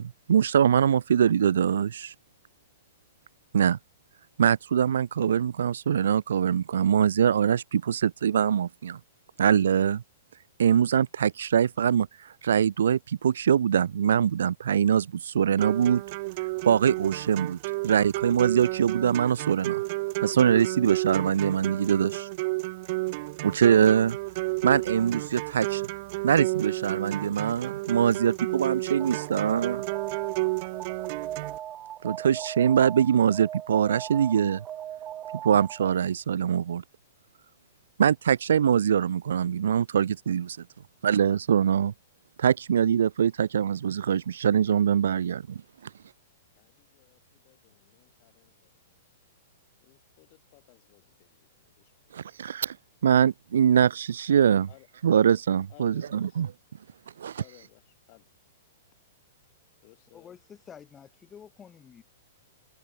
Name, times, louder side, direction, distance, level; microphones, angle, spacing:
voice 1, 0.0-2.1 3.5-3.8 4.4-9.0 9.4-10.0 10.6-16.0 16.4-17.6 17.8-19.8 20.2-22.3 23.4-24.2 24.6-25.9 26.2-29.8 32.0-34.6 35.4-36.8 38.0-40.6 41.0-41.9 42.4-45.6 52.1-52.8 53.0-54.7 55.0-56.5 57.2-57.4, right 8 dB, 80° right, 0.3 m, -23 dB
sound 1, 15.6-31.6, right 23 dB, 45° right, 0.9 m, -32 dB
Alarm, 29.0-36.1, right 11 dB, 25° right, 1.2 m, -39 dB
voice 2, 46.6-49.0 49.8-51.9 54.7-54.9 55.7-56.4 57.4-58.3 59.8-60.4, left 31 dB, 45° left, 2.5 m, -58 dB
voice 3, 60.1-62.0, left 8 dB, 20° left, 2.1 m, -49 dB
hypercardioid pair, 140°, 0 cm